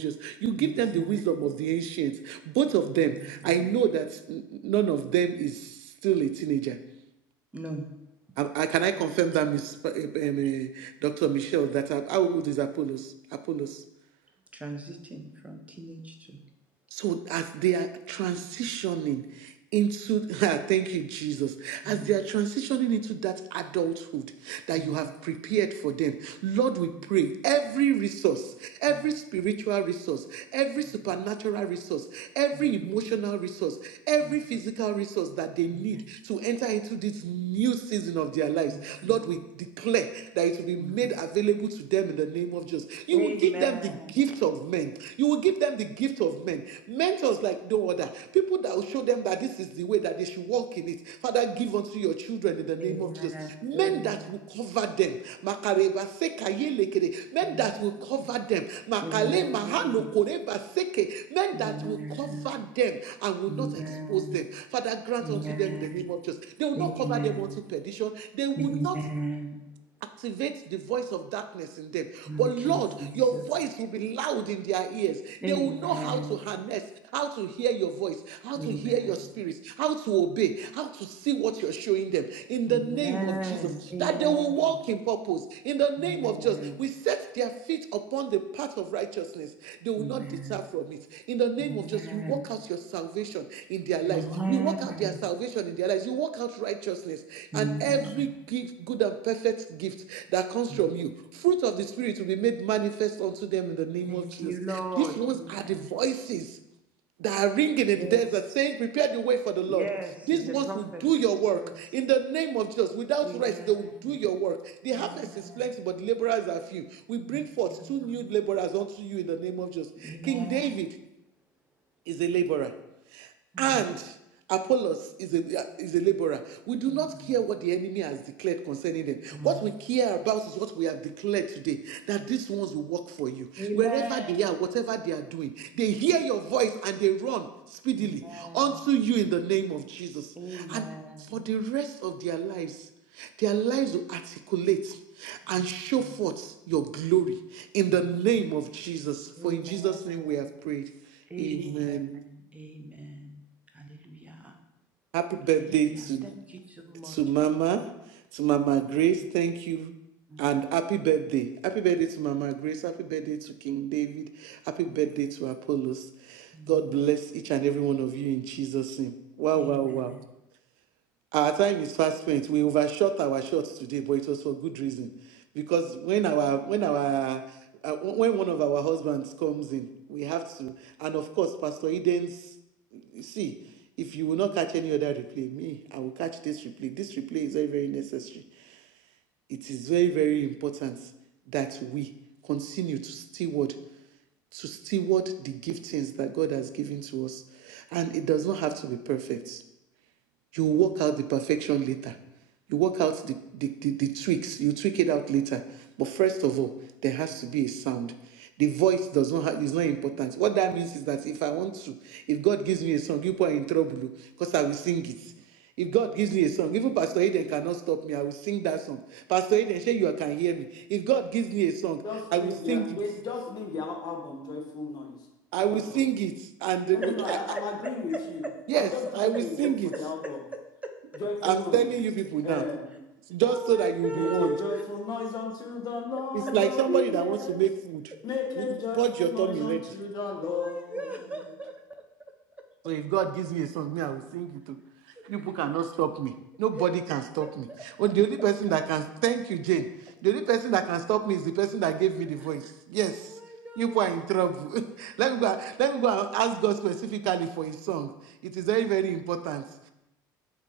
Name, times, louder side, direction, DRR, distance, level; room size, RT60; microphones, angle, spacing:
voice 1, 0.0-6.8 8.4-13.8 16.9-63.8 64.1-69.0 70.2-72.9 73.1-76.8 77.1-83.7 84.0-104.5 105.0-106.6 107.2-109.9 110.3-120.9 122.1-122.7 123.1-124.2 124.5-140.9 141.3-142.9 143.1-150.9 151.4-152.2 155.1-156.3 157.0-160.0 160.4-170.2 171.3-177.6 177.8-182.5 183.1-183.6 184.0-188.8 189.5-191.1 191.5-192.1 192.4-193.8 194.5-199.6 200.5-202.2 202.7-206.7 207.0-215.3 215.8-222.0 222.3-222.9 225.5-227.4 228.7-229.9 231.4-232.6 233.3-234.5 236.3-238.1 238.6-238.7 239.0-239.8 242.8-244.8 245.2-253.4 253.8-259.9, right 10 dB, 55° right, 12 dB, 0.4 m, -28 dB
voice 2, 0.6-1.3 3.1-3.7 7.5-7.8 14.5-16.4 21.8-22.1 24.7-25.0 32.5-32.6 34.2-34.3 35.7-36.0 38.7-39.3 40.8-41.0 43.1-44.1 52.8-54.3 57.4-57.6 58.2-58.3 59.0-60.1 61.5-62.5 63.5-64.4 65.2-66.0 66.7-67.6 68.6-69.6 72.2-73.4 75.4-76.4 78.5-79.1 82.7-84.5 86.0-86.8 90.0-90.6 91.7-92.4 94.1-95.1 97.5-98.3 100.7-100.8 104.0-105.8 108.0-108.2 109.7-111.1 111.5-111.7 113.2-114.0 114.9-115.6 117.2-118.2 120.0-120.8 123.5-123.8 126.9-127.3 129.3-129.7 133.6-134.4 137.9-138.7 140.3-141.4 145.4-145.6 146.0-146.1 147.9-148.0 149.4-150.3 151.3-153.4 153.7-154.6 155.5-157.2 160.3-160.4 164.9-165.1 166.5-166.8 169.5-170.2 227.2-227.3 233.4-234.8 240.4-242.0 246.7-246.9 247.4-247.5 252.4-252.5 253.3-254.1, right 2 dB, 15° right, 5 dB, 1.0 m, -37 dB
voice 3, 222.0-225.2 225.7-226.0 226.9-228.4 228.7-230.4 231.1-231.9 232.4-232.9 234.1-237.5 238.2-241.1, left 4 dB, 40° left, 1 dB, 1.5 m, -34 dB
5.6 x 4.5 x 4.7 m, 0.91 s
figure-of-eight pair, 60°, 11 cm